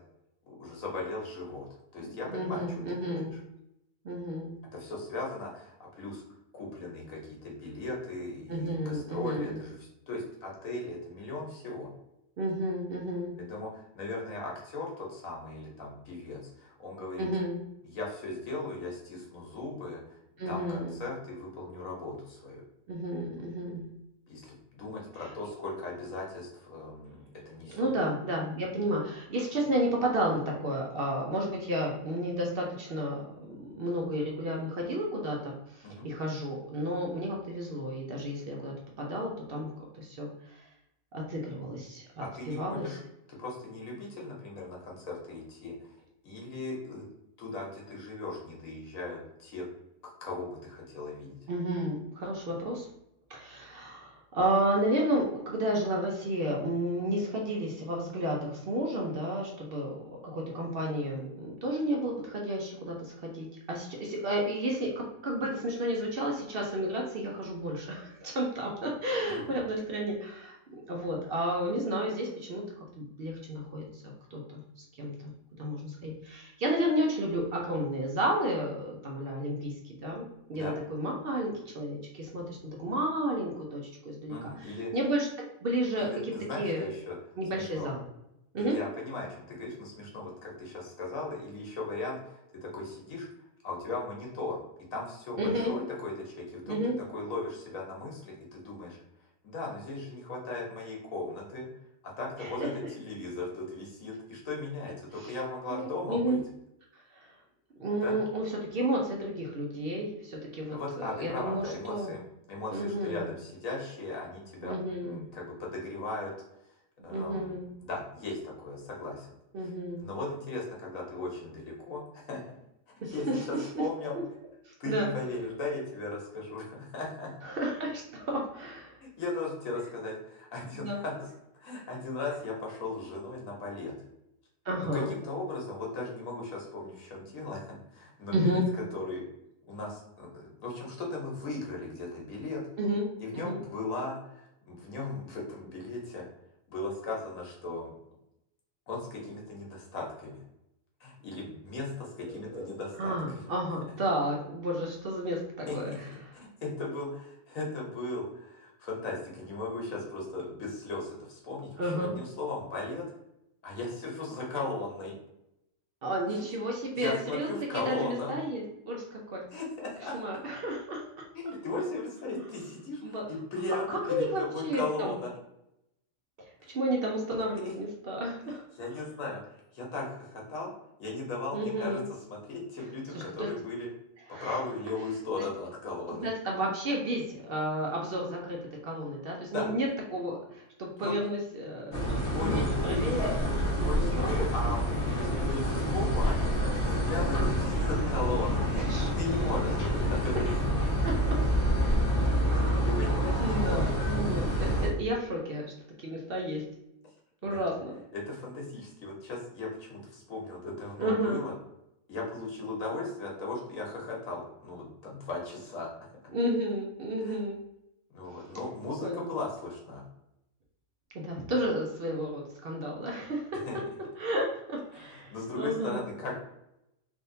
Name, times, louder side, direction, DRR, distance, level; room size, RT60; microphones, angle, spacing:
voice 1, 0.5-1.7 1.9-3.2 4.7-6.2 6.5-11.9 13.4-17.3 17.8-20.1 20.5-22.6 24.3-27.9 35.8-36.1 42.2-43.0 43.3-46.0 46.2-47.1 47.4-49.7 50.0-51.4 69.3-69.6 80.5-80.7 84.3-84.9 86.0-87.2 87.5-87.9 88.6-93.3 93.6-94.6 94.9-96.8 97.1-99.0 99.4-101.7 102.0-102.7 103.0-106.4 108.0-108.2 110.7-112.2 112.5-114.7 115.0-116.3 117.0-117.5 117.8-119.3 120.0-122.4 123.1-124.1 124.8-127.5 129.0-131.2 131.6-133.9 134.9-138.6 138.9-139.2 139.7-142.6 143.2-146.2 146.7-147.9 148.9-150.4 151.0-153.4 155.7-156.0 156.3-163.1 163.6-165.1 166.9-168.3 169.5-170.1 171.3-175.3 178.8-179.4 179.7-180.7 181.0-182.0 182.3-183.9 184.4-186.3 189.5-189.7 191.0-191.1 192.2-193.0 193.7-200.4 202.5-203.8 207.4-207.7 208.1-211.5 212.1-215.9 217.2-217.4 218.1-220.0 223.6-223.7 224.9-226.3, left 3 dB, 80° left, -1 dB, 1.4 m, -37 dB
voice 2, 2.0-3.3 4.0-4.6 8.5-9.6 12.4-13.4 17.2-17.6 20.4-20.9 22.9-23.9 27.6-39.7 39.9-40.7 41.1-42.9 51.5-52.9 53.3-72.6 73.0-74.0 74.3-75.3 75.6-79.7 80.0-85.3 85.6-86.8 87.4-88.0 88.5-88.8 95.4-95.7 96.7-97.0 102.4-102.7 105.1-105.3 105.7-106.4 106.9-107.4 107.8-112.1 112.7-113.3 114.6-115.2 117.1-117.7 119.5-120.1 123.0-123.7 124.6-125.1 127.4-128.9 130.7-131.0 134.6-135.1 138.3-138.6 142.8-143.1 143.3-143.6 152.2-152.7 153.0-156.3 161.8-162.1 166.0-167.5 167.8-169.4 170.1-171.1 173.0-173.2 173.9-175.2 176.7-178.6 181.5-182.0 183.1-183.5 184.3-184.6 186.2-188.6 188.8-194.5 198.8-199.1 199.4-199.5 201.3-201.4 202.5-202.9 203.4-205.7 206.0-206.6 207.4-207.9 211.0-211.5 216.3-217.6 219.0-219.3 221.1-223.7 224.2-226.1, right 1 dB, 55° right, -1 dB, 0.7 m, -32 dB
sound 1, 191.9-204.9, equal, 60° left, 1.2 m, -27 dB
3.4 x 2.6 x 2.6 m, 0.83 s
omnidirectional pair, 1.4 m